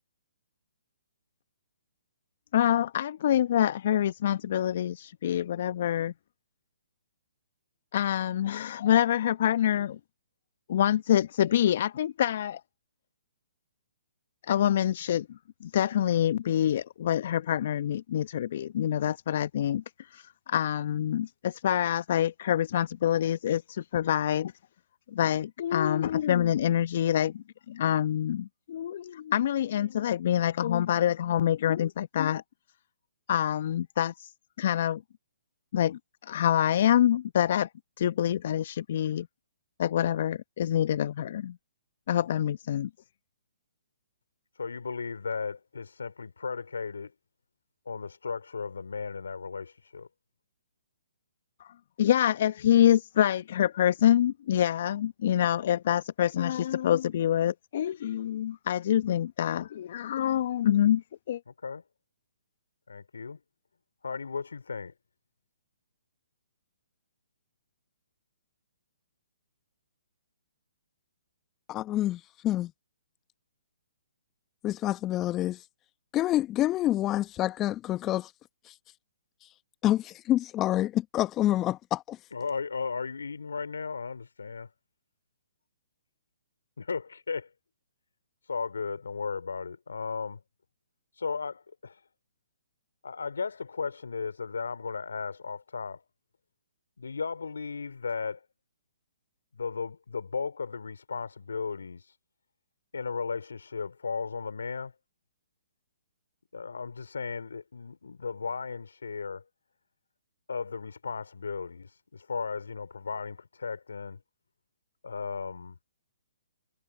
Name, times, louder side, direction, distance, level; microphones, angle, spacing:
voice 1, 2.5-6.1 7.9-10.0 10.7-12.6 14.5-15.3 15.6-19.8 20.1-24.5 25.1-32.4 33.3-34.3 34.6-35.0 35.7-37.7 38.0-39.3 39.8-41.5 42.1-42.9 52.0-61.0 61.3-61.4, left 10 dB, 50° left, 0.9 m, -26 dB
voice 2, 44.6-47.1 47.8-50.1 61.5-61.8 62.9-63.4 64.0-64.9 82.3-84.7 86.8-87.5 88.5-90.4 91.2-92.0 93.0-96.0 97.0-98.4 99.5-102.0 102.9-104.9 106.5-109.4 110.5-114.2 115.0-115.7, left 5 dB, 75° left, 3.2 m, -35 dB
voice 3, 71.7-72.7 74.6-75.6 76.1-78.3 78.6-78.7 79.4-79.5 79.8-82.2, left 14 dB, 20° left, 1.0 m, -27 dB
figure-of-eight pair, 130°, 0 cm